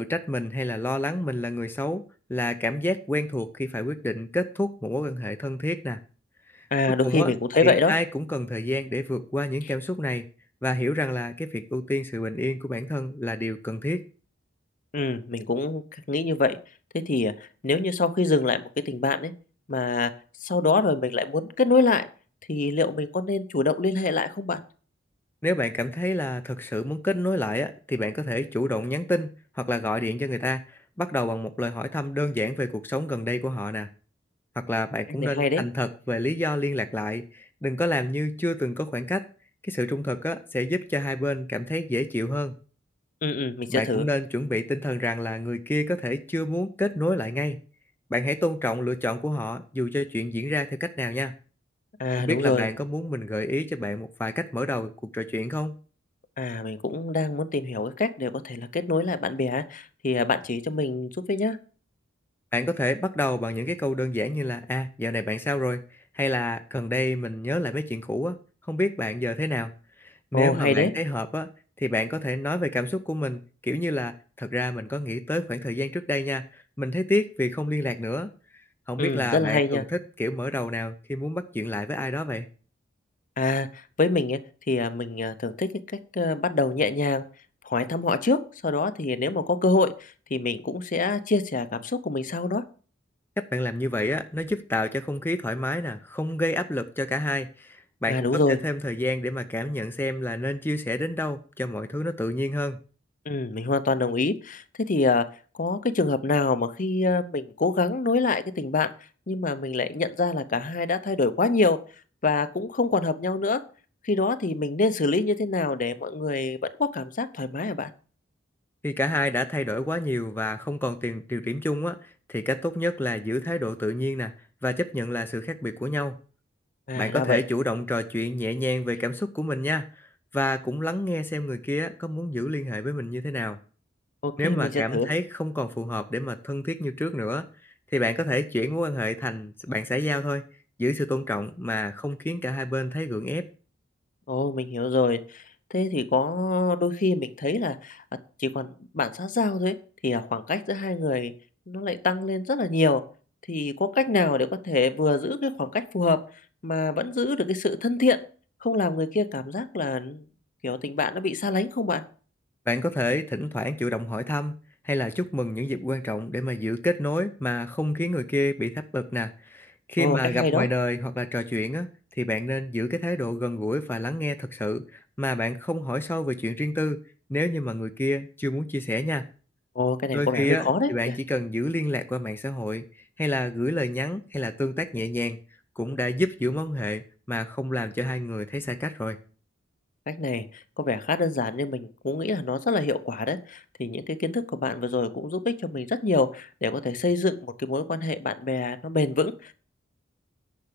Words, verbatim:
trách mình hay là lo lắng mình là người xấu, là cảm giác quen thuộc khi phải quyết định kết thúc một mối quan hệ thân thiết nè. À, Cuối đôi cùng khi á, mình cũng thấy thì vậy đó. ai cũng cần thời gian để vượt qua những cảm xúc này và hiểu rằng là cái việc ưu tiên sự bình yên của bản thân là điều cần thiết. Ừm, mình cũng nghĩ như vậy. Thế thì, à, nếu như sau khi dừng lại một cái tình bạn ấy, mà sau đó rồi mình lại muốn kết nối lại, thì liệu mình có nên chủ động liên hệ lại không bạn? Nếu bạn cảm thấy là thực sự muốn kết nối lại á, thì bạn có thể chủ động nhắn tin hoặc là gọi điện cho người ta, bắt đầu bằng một lời hỏi thăm đơn giản về cuộc sống gần đây của họ nè. Hoặc là bạn Cách cũng này nên hay đấy. thành thật về lý do liên lạc lại, đừng có làm như chưa từng có khoảng cách. Cái sự trung thực á, sẽ giúp cho hai bên cảm thấy dễ chịu hơn. Ừm, ừm, mình sẽ Bạn cũng thử. nên chuẩn bị tinh thần rằng là người kia có thể chưa muốn kết nối lại ngay. Bạn hãy tôn trọng lựa chọn của họ dù cho chuyện diễn ra theo cách nào nha. Không À, biết đúng là rồi. bạn có muốn mình gợi ý cho bạn một vài cách mở đầu cuộc trò chuyện không? À, mình cũng đang muốn tìm hiểu cái cách để có thể là kết nối lại bạn bè á, thì, à, bạn chỉ cho mình giúp với nhá. Bạn có thể bắt đầu bằng những cái câu đơn giản như là "À, dạo này bạn sao rồi?" Hay là "Gần đây mình nhớ lại mấy chuyện cũ á, không biết bạn giờ thế nào?" Nếu Ồ, mà hay bạn đấy. thấy hợp á, thì bạn có thể nói về cảm xúc của mình, kiểu như là "Thật ra mình có nghĩ tới khoảng thời gian trước đây nha, mình thấy tiếc vì không liên lạc nữa." Không biết Ừm, là rất là bạn hay thường nha. thích kiểu mở đầu nào khi muốn bắt chuyện lại với ai đó vậy? À, với mình ấy, thì, à, mình, à, thường thích cái cách, ơ, bắt đầu nhẹ nhàng, hỏi thăm họ trước, sau đó thì nếu mà có cơ hội thì mình cũng sẽ chia sẻ cảm xúc của mình sau đó. Cách bạn làm như vậy á, nó giúp tạo cho không khí thoải mái nè, không gây áp lực cho cả hai. Bạn À, cũng đúng có thể rồi. thêm thời gian để mà cảm nhận xem là nên chia sẻ đến đâu cho mọi thứ nó tự nhiên hơn. Ừm, mình hoàn toàn đồng ý. Thế thì, à, có cái trường hợp nào mà khi, a, mình cố gắng nối lại cái tình bạn, nhưng mà mình lại nhận ra là cả hai đã thay đổi quá nhiều và cũng không còn hợp nhau nữa, khi đó thì mình nên xử lý như thế nào để mọi người vẫn có cảm giác thoải mái hả bạn? Khi cả hai đã thay đổi quá nhiều và không còn tiền điều điểm chung á, thì cách tốt nhất là giữ thái độ tự nhiên nè và chấp nhận là sự khác biệt của nhau. Bạn À, có ra thể vậy. chủ động trò chuyện nhẹ nhàng về cảm xúc của mình nha và cũng lắng nghe xem người kia á, có muốn giữ liên hệ với mình như thế nào. OK, Nếu mà mình sẽ cảm thử. thấy không còn phù hợp để mà thân thiết như trước nữa, thì bạn có thể chuyển mối quan hệ thành bạn xã giao thôi, giữ sự tôn trọng mà không khiến cả hai bên thấy gượng ép. Ồ, mình hiểu rồi. Thế thì có đôi khi mình thấy là, à, chỉ còn bản sát giao thôi ấy, thì, à, khoảng cách giữa hai người nó lại tăng lên rất là nhiều. Thì có cách nào để có thể vừa giữ cái khoảng cách phù hợp mà vẫn giữ được cái sự thân thiện, không làm người kia cảm giác là, kiểu, tình bạn nó bị xa lánh không bạn? Bạn có thể thỉnh thoảng chủ động hỏi thăm hay là chúc mừng những dịp quan trọng để mà giữ kết nối mà không khiến người kia bị tháp bực nè. Khi Ồ, mà cách gặp hay ngoài đó. đời hoặc là trò chuyện á, thì bạn nên giữ cái thái độ gần gũi và lắng nghe thật sự mà bạn không hỏi sâu về chuyện riêng tư nếu như mà người kia chưa muốn chia sẻ nha. Ồ, cái này Đôi có vẻ khi hơi á, khó đấy thì bạn nhỉ? chỉ cần giữ liên lạc qua mạng xã hội hay là gửi lời nhắn hay là tương tác nhẹ nhàng cũng đã giúp giữ mối quan hệ mà không làm cho hai người thấy xa cách rồi. Cách này có vẻ khá đơn giản nhưng mình cũng nghĩ là nó rất là hiệu quả đấy. Thì những cái kiến thức của bạn vừa rồi cũng giúp ích cho mình rất nhiều để có thể xây dựng một cái mối quan hệ bạn bè nó bền vững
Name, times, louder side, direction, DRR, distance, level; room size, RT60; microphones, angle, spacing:
voice 1, 0.0-2.0 2.3-6.0 6.5-7.3 7.6-10.3 10.6-14.0 25.4-33.9 34.6-39.3 39.6-42.6 43.7-47.6 48.1-51.3 52.2-55.8 62.5-65.8 66.1-68.4 68.7-69.7 70.0-71.5 71.8-78.3 78.9-82.5 93.5-102.8 118.8-124.3 124.6-126.2 127.0-133.6 134.4-140.4 140.8-143.5 162.7-164.6 164.8-177.0 177.3-179.3 180.1-182.8 183.2-185.4 185.8-189.2, left 1 dB, 10° left, 8 dB, 0.6 m, -28 dB
voice 2, 6.7-7.9 14.9-15.8 16.1-16.6 16.9-19.3 19.7-20.1 20.4-22.1 22.5-24.6 35.1-35.6 43.2-44.0 52.0-52.7 56.4-61.6 70.3-70.9 79.0-79.8 83.4-84.4 84.7-85.7 86.1-87.2 87.6-92.6 98.1-98.6 103.3-105.2 105.6-108.9 109.3-111.8 112.2-113.6 114.0-117.9 126.9-127.4 134.2-135.1 144.3-145.4 145.7-148.0 148.4-149.7 150.0-151.3 151.7-153.0 153.5-156.2 156.6-158.2 158.6-160.2 160.6-162.0 170.0-170.7 179.8-181.2 190.1-190.4 190.8-199.5, left 3 dB, 45° left, 12 dB, 0.7 m, -25 dB
10.0 x 5.8 x 6.8 m, 0.38 s
head